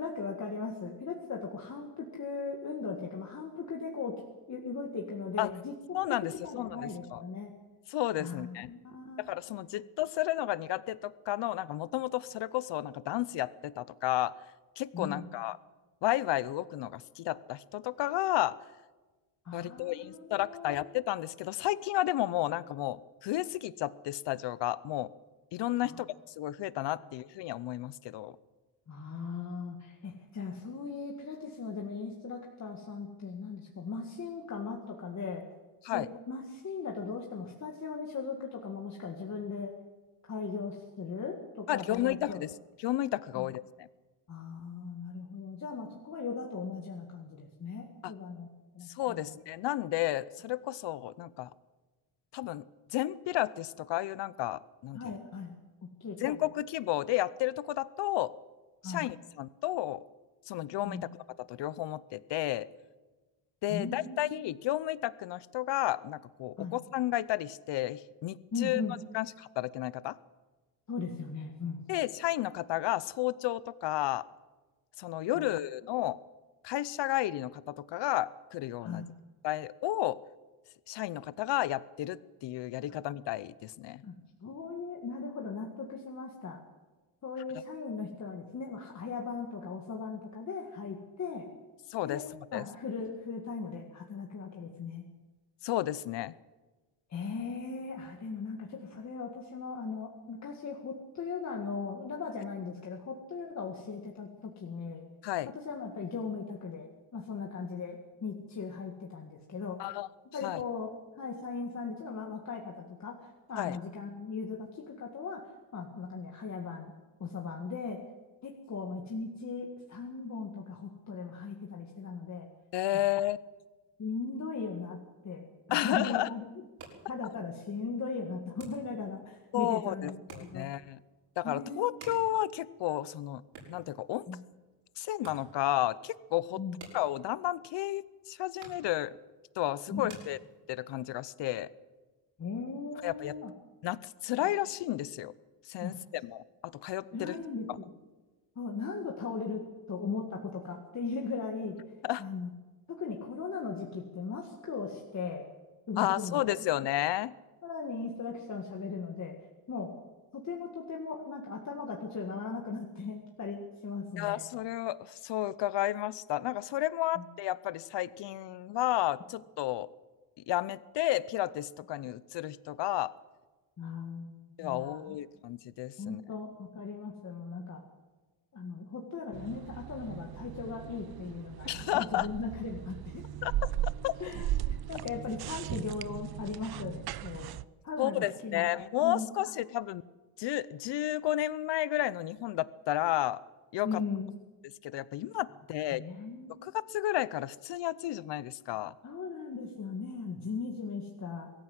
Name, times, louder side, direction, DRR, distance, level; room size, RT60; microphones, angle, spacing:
voice 1, 0.0-4.2 4.5-6.0 6.4-7.5 8.2-9.2 14.9-15.2 19.5-20.7 25.8-26.0 28.9-35.5 35.9-39.8 40.3-42.4 43.3-43.5 44.3-48.5 48.7-49.3 54.9-55.6 56.0-56.3 58.8-59.0 60.8-61.0 63.7-64.3 66.6-66.8 68.5-68.9 70.9-71.9 75.4-75.5 78.8-79.1 84.0-86.6 87.2-91.5 92.0-95.0 97.1-105.0 105.5-109.8 110.3-110.9 111.2-116.9 117.2-118.0 118.4-122.5 122.9-123.0 124.0-125.0 125.2-126.5 127.1-130.2 130.5-130.6 131.4-131.9 134.3-134.4 136.6-136.8 139.9-140.1 142.4-143.5 144.4-144.5 145.8-146.0 147.1-147.9 148.6-151.8 152.2-152.5 152.9-155.5 155.9-156.4 157.6-159.4 159.7-160.0 160.3-164.4 167.2-167.3 173.8-175.2 176.0-177.8 178.5-183.2 184.2-187.5 187.8-188.7 189.0-189.3 193.8-194.3 195.9-196.5 199.0-201.5, left 5 dB, 40° left, 0 dB, 2.0 m, -38 dB
voice 2, 5.9-7.2 7.9-8.7 9.2-14.4 14.8-15.6 16.0-18.6 19.5-25.1 25.5-26.1 26.4-28.3 35.8-36.1 41.7-42.5 42.8-43.9 48.0-48.1 48.9-51.5 52.3-52.6 52.9-55.0 56.2-58.3 58.8-60.0 60.5-61.0 61.4-62.7 63.6-68.8 69.1-70.2 71.9-74.3 75.0-76.2 76.6-79.0 79.4-80.2 80.9-84.0 91.9-92.2 92.5-92.6 95.6-96.3 105.2-105.5 109.8-110.1 110.4-110.6 113.6-113.8 122.7-123.4 125.7-126.3 129.5-131.0 131.4-133.4 133.7-134.2 135.0-136.6 136.9-139.1 139.6-140.4 140.7-141.7 143.0-143.3 143.8-145.3 145.7-147.3 152.1-152.2 156.0-157.3 164.2-169.9 170.5-173.1 174.6-176.2 181.6-182.3 183.4-183.5 184.0-184.1 188.0-190.0 190.4-193.4 193.7-194.0 194.8-196.0 196.6-198.9, left 15 dB, 70° left, 18 dB, 0.7 m, -32 dB
sound 1, 126.5-141.0, right 3 dB, 75° right, 6.5 m, -56 dB
sound 2, 179.3-187.6, right 13 dB, 60° right, 0.6 m, -37 dB
23.0 x 14.0 x 8.0 m, 1.2 s
cardioid pair, 165°, 44 cm